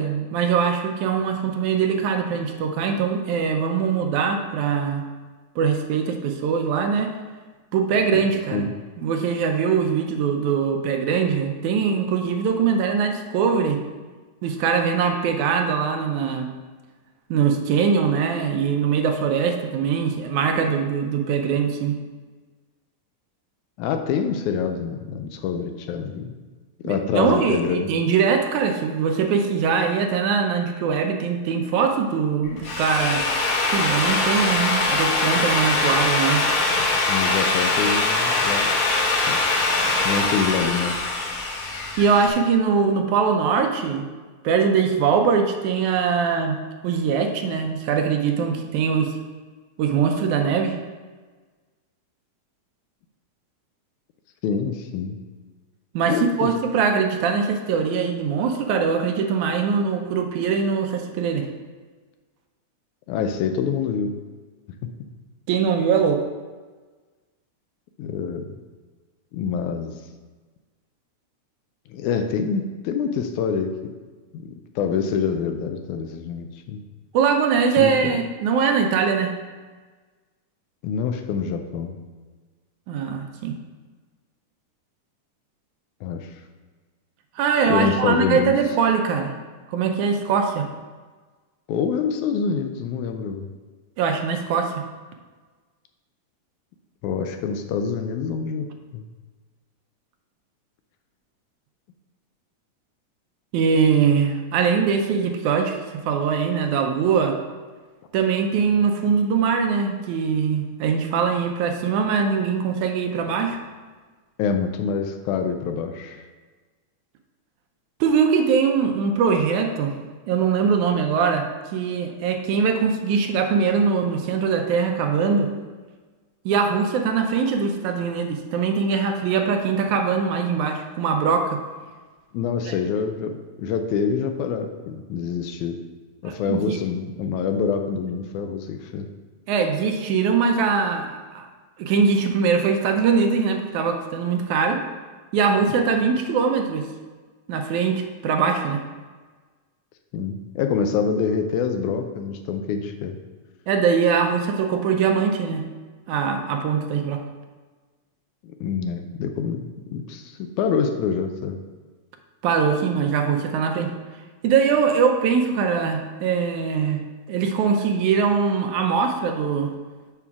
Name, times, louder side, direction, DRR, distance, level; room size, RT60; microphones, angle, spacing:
voice 1, 0.0-5.1 5.6-7.2 7.7-8.6 9.0-13.8 14.4-16.5 17.3-22.0 26.8-33.2 33.7-36.5 42.0-44.1 44.4-49.1 49.8-50.8 55.9-61.5 65.5-66.2 77.1-79.3 82.9-83.5 87.4-89.3 89.7-90.7 94.0-94.9 103.5-107.4 108.1-113.6 118.0-119.9 120.3-125.5 126.5-131.6 132.7-132.8 136.2-136.8 139.5-141.5 141.8-144.8 145.3-146.9 147.5-148.8 153.7-155.7 156.1-157.2 162.4-163.9 164.4-167.0 167.3-169.7, right 6 dB, 80° right, 5 dB, 1.9 m, -22 dB
voice 2, 23.8-26.4 26.8-27.9 35.4-35.5 36.7-38.8 39.3-39.4 39.8-41.0 54.4-55.2 56.1-56.5 63.1-64.1 68.0-68.5 69.3-69.9 71.9-73.9 74.3-76.8 77.8-78.2 80.8-82.0 86.0-86.3 87.7-88.5 91.7-93.5 97.0-98.7 98.9-99.0 114.4-116.3 132.3-135.8 136.2-139.1 145.7-145.8 150.1-153.2 158.4-159.7 159.9-161.6, left 6 dB, 80° left, 6 dB, 1.9 m, -26 dB
Drill, 32.5-42.3, left 3 dB, 65° left, 1.6 m, -22 dB
6.9 x 3.6 x 5.8 m, 1.4 s
omnidirectional pair, 3.6 m